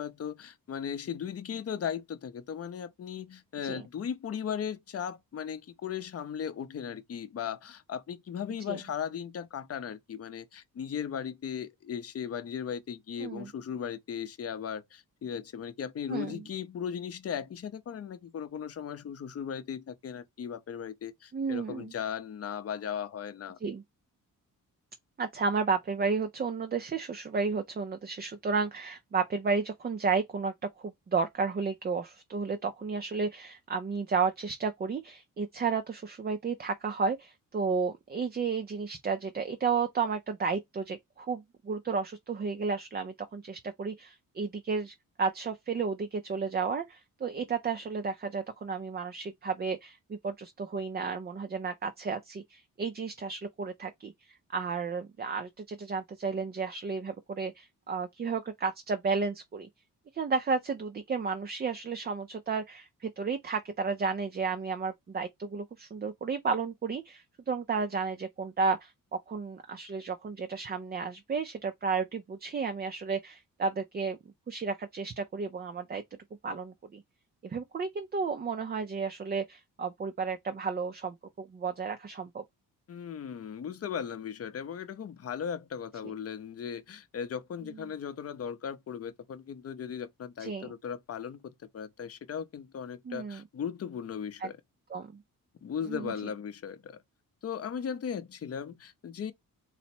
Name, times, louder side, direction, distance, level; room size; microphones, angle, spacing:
voice 1, 0.0-23.6 82.9-94.6 95.6-97.0 97.4-99.3, left 8 dB, 45° left, 0.7 m, -37 dB
voice 2, 21.3-21.9 23.6-23.8 25.2-30.5 30.8-59.7 60.1-74.2 74.5-76.0 76.4-77.0 77.4-82.4 90.4-90.7 93.1-93.4 94.4-94.5 94.9-95.1 95.9-96.1, right 5 dB, 30° right, 0.5 m, -32 dB
4.2 x 2.0 x 4.2 m
cardioid pair, 105°, 34 cm